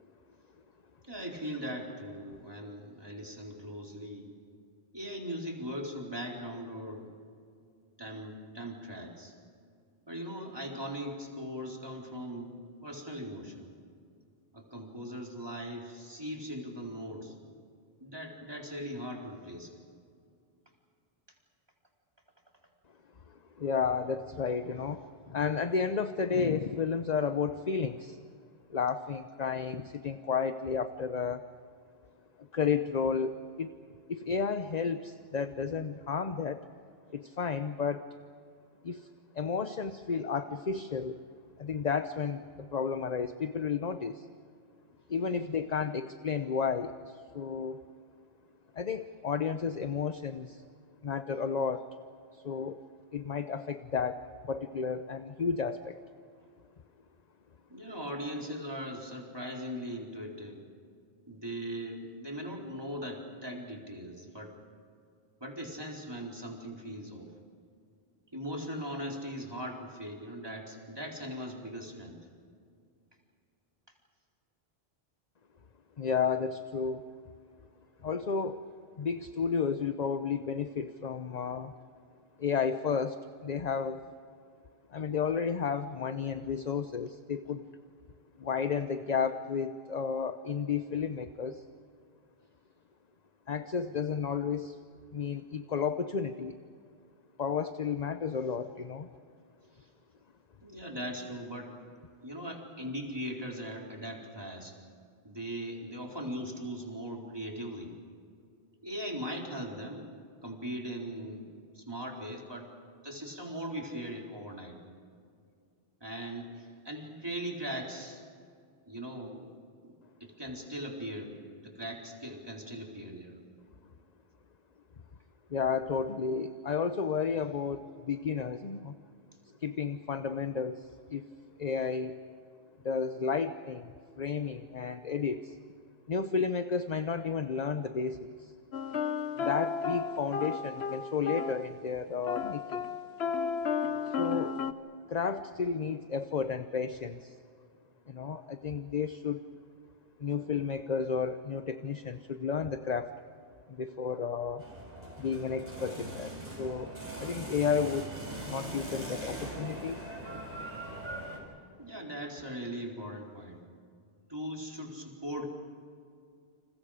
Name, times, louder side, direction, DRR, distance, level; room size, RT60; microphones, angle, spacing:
voice 1, 1.1-4.3 4.9-7.1 8.0-9.3 10.1-12.5 12.8-13.7 14.5-17.5 18.0-19.8 37.1-37.2 57.7-60.6 61.3-64.5 65.4-67.3 68.3-72.2 100.6-101.8 102.2-104.7 105.2-107.9 108.8-110.1 110.4-111.5 111.7-112.7 113.0-114.8 116.0-118.2 118.9-119.5 119.8-119.9 120.2-123.4 161.8-163.6 164.3-165.5, equal, 25° right, -1 dB, 4.3 m, -39 dB
voice 2, 23.6-28.2 28.7-31.4 32.4-33.7 34.1-36.6 37.1-38.1 38.8-39.1 39.3-41.2 41.6-44.3 45.1-47.8 48.7-50.6 51.0-51.9 52.3-52.8 53.1-56.0 76.0-77.0 78.0-78.6 79.0-81.7 82.4-84.0 84.9-87.7 88.4-91.6 93.5-94.8 95.1-96.5 97.4-99.1 125.5-129.0 129.6-131.3 131.6-132.2 132.8-135.6 136.1-138.5 139.4-142.8 144.1-144.6 145.1-147.3 148.1-149.5 150.2-153.1 153.7-154.6 155.2-158.1 158.4-160.0, left 6 dB, 45° left, 9 dB, 0.9 m, -32 dB
sound 1, 138.7-141.7 142.3-144.7, left 6 dB, 90° left, 1.2 m, -33 dB
sound 2, 154.6-161.4, right 1 dB, 40° right, 6.8 m, -41 dB
30.0 x 28.5 x 5.1 m, 2.3 s
omnidirectional pair, 1.0 m